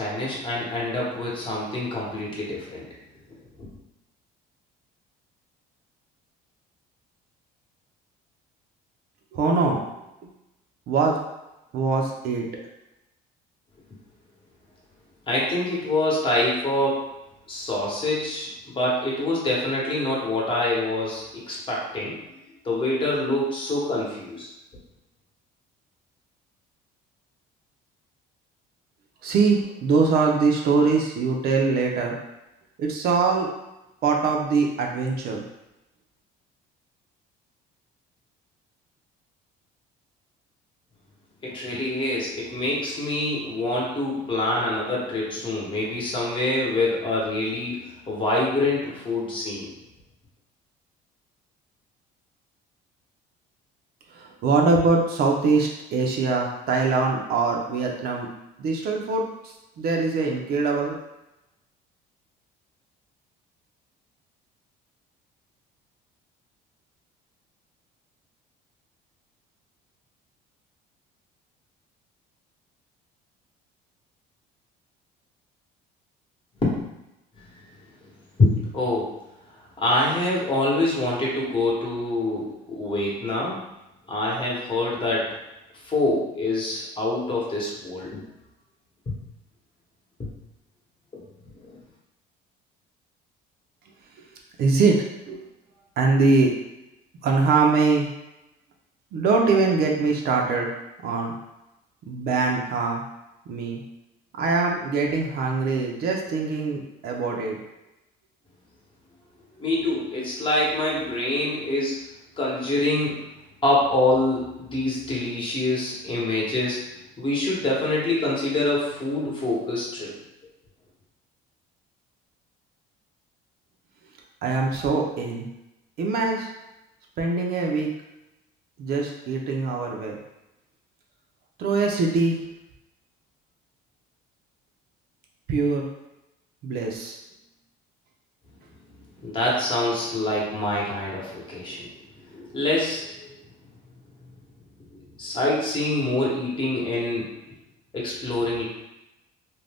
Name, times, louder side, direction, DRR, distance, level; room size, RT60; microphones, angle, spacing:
voice 1, 0.0-2.8 3.6-3.7 15.3-17.1 17.5-24.5 41.4-49.7 76.6-76.8 78.4-79.1 79.8-83.6 84.1-85.4 85.8-88.3 89.1-89.2 90.2-90.3 91.1-91.2 91.6-91.8 109.6-112.1 112.4-113.3 113.6-116.8 117.2-120.1 139.2-141.9 142.3-143.3 144.9-147.3 147.9-148.6, left 2 dB, 25° left, -4 dB, 0.9 m, -25 dB
voice 2, 9.3-9.8 10.9-11.2 11.7-12.5 29.2-32.1 32.8-33.5 34.0-35.4 54.2-58.3 58.6-59.3 59.8-61.0 94.6-95.4 96.0-96.5 97.2-98.1 99.1-100.7 101.0-101.3 102.1-103.0 103.5-103.8 104.4-107.6 124.4-125.5 126.0-126.5 127.2-127.9 128.8-130.2 131.6-132.4 135.5-135.8 136.6-137.2, right 4 dB, 60° right, 0 dB, 0.5 m, -23 dB
2.6 x 2.2 x 3.4 m, 0.91 s
cardioid pair, 120°, 18 cm